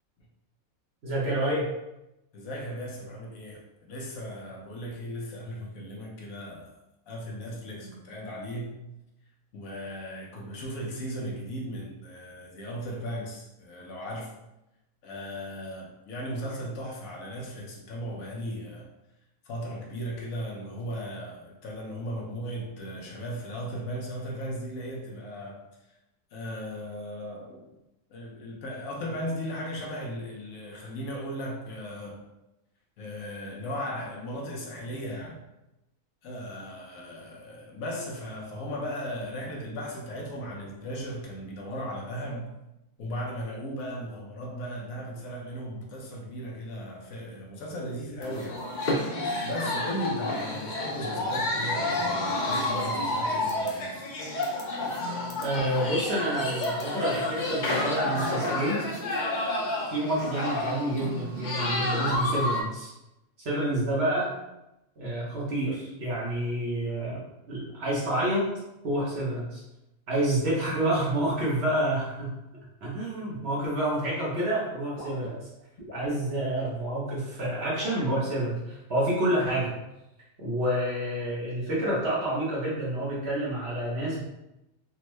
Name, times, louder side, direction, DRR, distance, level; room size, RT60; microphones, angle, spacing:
voice 1, 1.0-1.7 55.4-59.0 59.9-62.9 63.4-64.3 65.0-67.2 67.5-68.5 68.8-69.6 70.1-72.4 72.8-75.5 75.9-79.7 80.4-84.2, right 1 dB, 50° right, -6 dB, 1.0 m, -28 dB
voice 2, 2.3-6.8 7.1-8.8 9.5-14.3 15.0-18.9 19.4-25.6 26.3-27.7 28.1-32.2 33.0-35.4 36.2-42.5 43.0-48.6 49.4-53.9, equal, 70° left, -2 dB, 1.1 m, -36 dB
sound 1, 48.2-62.6, left 2 dB, 90° left, 0.4 m, -30 dB
sound 2, 75.0-76.1 76.7-77.1 77.7-78.1, left 1 dB, 45° left, 0.7 m, -42 dB
3.5 x 2.1 x 3.0 m, 0.93 s
omnidirectional pair, 1.5 m